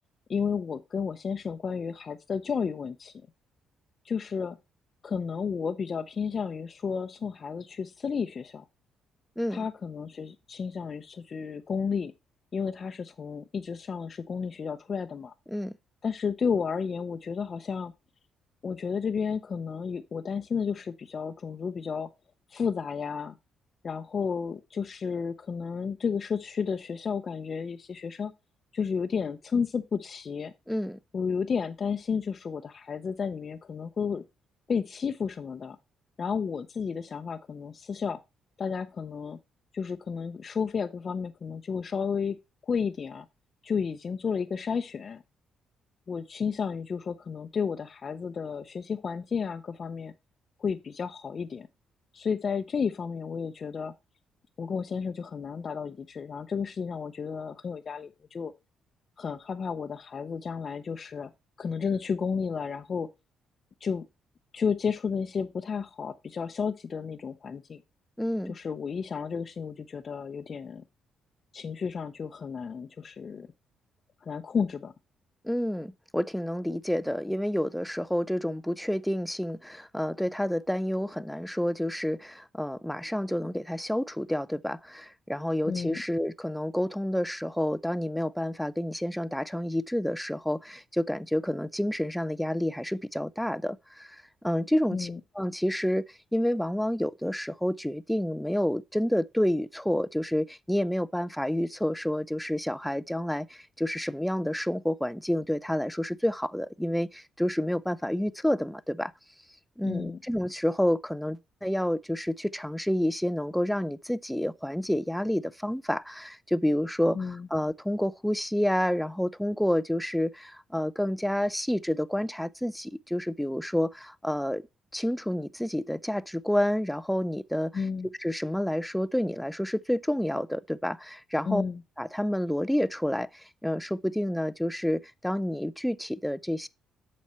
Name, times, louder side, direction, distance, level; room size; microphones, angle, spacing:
voice 1, 0.3-3.1 4.0-4.6 5.0-8.6 9.5-12.1 12.5-15.3 16.0-17.9 18.6-22.1 22.5-23.4 23.8-28.3 28.7-30.5 31.1-34.2 34.7-35.8 36.2-38.2 38.6-39.4 39.7-43.3 43.6-45.2 46.1-50.1 50.6-51.7 52.1-53.9 54.6-58.5 59.2-61.3 61.6-63.1 63.8-64.1 64.5-67.8 68.5-70.8 71.5-73.5 74.2-74.9 85.7-86.0 94.9-95.2 109.8-110.2 117.1-117.5 127.7-128.1 131.5-131.8, left 6 dB, 45° left, 0.6 m, -32 dB
voice 2, 30.7-31.0 68.2-68.5 75.4-109.1 109.8-124.6 124.9-127.8 128.2-131.6 132.0-136.7, equal, 5° left, 0.4 m, -29 dB
10.5 x 4.3 x 4.2 m
cardioid pair, 90°, 0 cm